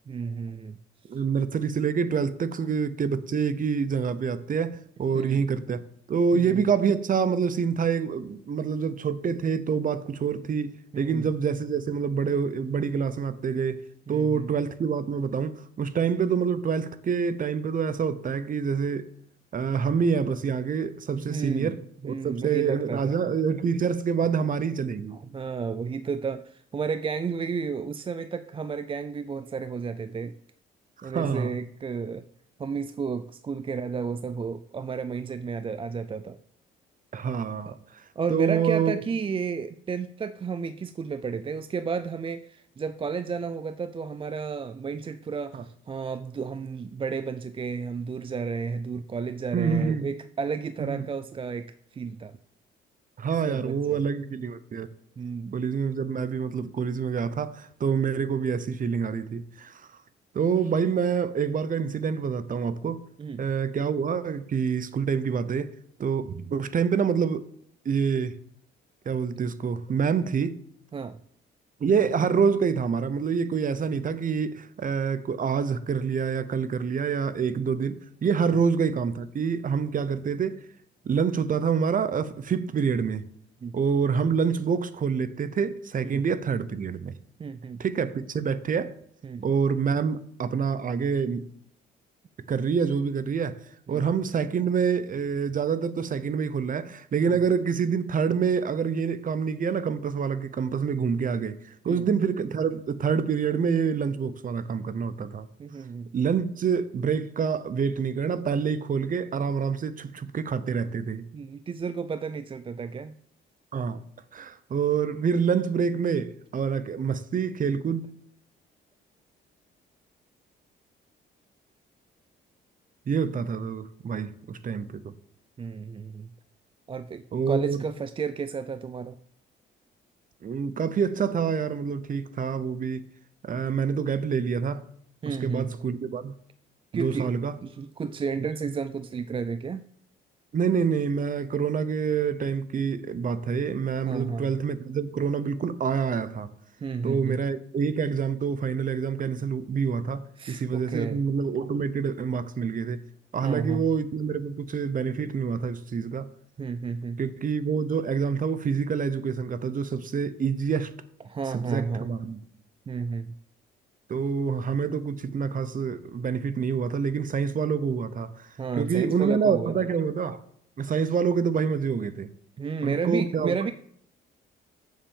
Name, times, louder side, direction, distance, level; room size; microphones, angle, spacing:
voice 1, 0.1-0.8 5.1-5.5 6.3-6.6 10.9-11.3 14.1-14.5 21.1-23.2 25.1-30.4 31.0-32.3 32.6-36.4 38.2-52.4 53.4-54.0 55.2-55.6 63.2-63.5 70.9-71.2 78.5-78.6 83.6-83.7 86.0-86.2 87.4-87.8 89.2-89.5 93.9-94.1 97.2-97.4 101.8-102.1 105.6-106.1 110.8-110.9 111.3-113.2 125.6-126.3 126.9-129.2 135.2-135.9 136.9-139.8 144.1-144.5 146.8-147.4 150.4-151.2 153.4-153.8 156.6-157.2 161.3-162.1 162.9-163.3 168.6-169.8 172.6-173.7, right 5 dB, 25° right, 0.3 m, -32 dB
voice 2, 1.1-5.8 6.1-13.8 14.1-19.1 19.5-21.8 22.0-25.2 31.0-31.5 37.1-37.7 38.3-38.9 45.5-45.6 49.5-50.1 50.8-51.1 53.2-54.9 55.5-59.8 60.3-63.0 63.4-65.7 66.0-67.4 67.8-68.4 69.1-70.6 71.8-80.6 81.0-83.3 83.7-87.1 87.8-88.9 89.4-91.4 92.5-93.6 93.9-101.6 101.8-105.5 106.1-111.3 113.7-114.0 114.3-118.1 123.1-125.1 127.3-127.8 130.4-133.0 133.4-134.9 135.3-136.3 136.9-137.6 140.5-146.5 147.0-153.0 153.3-156.3 157.2-160.9 161.5-162.4 164.1-168.5 168.8-170.4 170.8-172.3 172.8-173.5, right 6 dB, 45° right, 0.8 m, -27 dB
7.3 x 5.4 x 7.1 m
cardioid pair, 90°, 20 cm